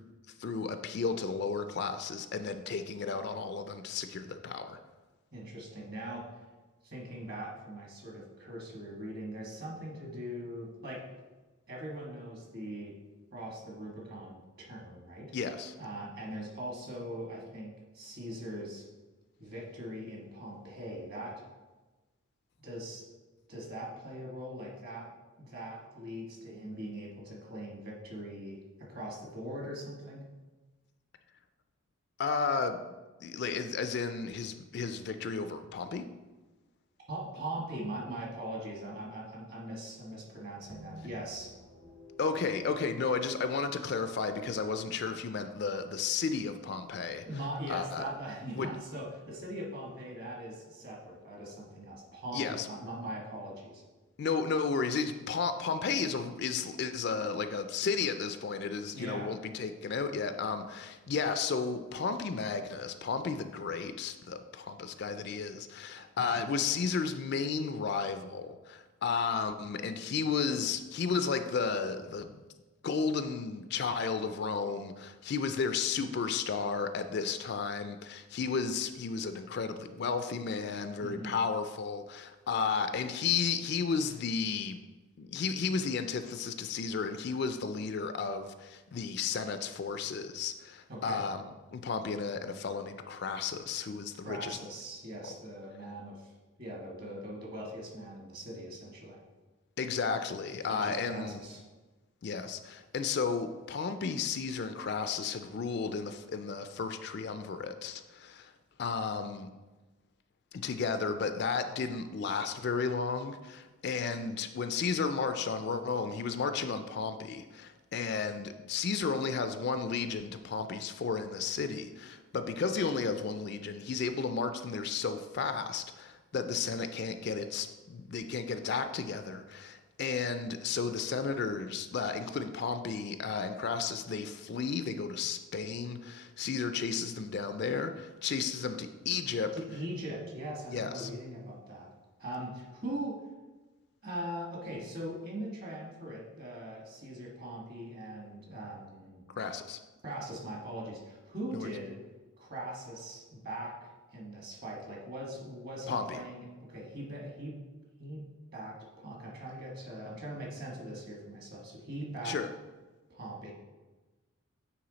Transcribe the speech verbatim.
through appeal to the lower classes and then taking it out on all of them to secure their power. Interesting. Now, thinking back from my sort of cursory reading, there's something to do, like everyone knows the cross the Rubicon term, right? Yes. Uh, and there's also, I think, Caesar's victory in Pompeii. That does does that play a role? Like that that leads to him being able to claim victory across the board or something? Uh, like as in his his victory over Pompey. Pompey. My my apologies. I'm I'm I'm, mis, I'm mispronouncing that. Yes. Okay, okay, no, I just, I wanted to clarify because I wasn't sure if you meant the, the city of Pompeii. Not, yes, uh, that, that, would, so the city of Pompeii, that is separate, that is something else. Pompeii, yes. Not my apologies. No, no worries. It's, Pom Pompeii is a, is, is a, like a city at this point. It is, you yeah. know, won't be taken out yet. Um, yeah, so Pompey Magnus, Pompey the Great, the pompous guy that he is, uh, was Caesar's main rival. Um, and he was, he was like the, the golden child of Rome. He was their superstar at this time. He was, he was an incredibly wealthy man, very powerful. Uh, and he, he was the, he, he was the antithesis to Caesar, and he was the leader of the Senate's forces. Okay. Um, Pompey and a, and a fellow named Crassus, who was the Crassus, richest. Yes, the man of, yeah, the, the, the wealthiest man in the city, essentially. Exactly. Uh, and yes. And so Pompey, Caesar, and Crassus had ruled in the, in the first triumvirate um, together, but that didn't last very long. And when Caesar marched on Rome, he was marching on Pompey. And Caesar only has one legion to Pompey's four in the city. But because he only has one legion, he's able to march them there so fast that the Senate can't get its, they can't get its act together. And so the senators, uh, including Pompey uh, and Crassus, they flee, they go to Spain. Caesar chases them down there, chases them to Egypt. To Egypt, yes, I yes. remember reading about that. Um, who, uh, okay, so in the triumvirate, uh, Caesar, Pompey, and um, Crassus. Crassus, my apologies. Who no did Crassus back in this fight? Like, was was Pompey? He okay, he he he backed Pompey. I'm trying to get. Uh, I'm trying to make sense of this here for myself. So he backed sure. Pompey.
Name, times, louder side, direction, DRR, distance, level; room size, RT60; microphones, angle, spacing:
voice 1, 0.4-4.8 15.3-15.7 32.2-32.8 33.2-36.1 42.2-47.3 47.7-48.0 48.5-48.7 52.3-52.7 54.2-72.4 72.8-84.8 85.2-94.6 99.8-101.4 102.2-108.5 108.8-109.5 110.5-139.5 140.7-141.1 149.4-149.8 151.5-151.7 155.9-156.2 162.2-162.5, left 5 dB, 50° left, 9 dB, 0.3 m, -33 dB
voice 2, 5.3-6.2 6.8-11.0 11.7-12.9 13.3-15.3 15.8-18.8 19.4-21.4 22.6-23.0 23.5-25.1 25.4-30.2 37.1-41.5 47.2-53.8 58.9-59.3 81.0-81.4 90.9-91.2 94.2-96.3 96.6-99.2 100.7-101.6 139.5-141.9 142.2-143.2 144.0-149.2 150.0-151.9 152.4-157.5 158.0-158.2 158.5-162.3 163.1-163.5, right 1 dB, 45° right, -2 dB, 1.5 m, -41 dB
sound 1, 40.7-49.4, left 1 dB, 65° right, 1.5 m, -56 dB
8.7 x 3.4 x 3.9 m, 1.2 s
head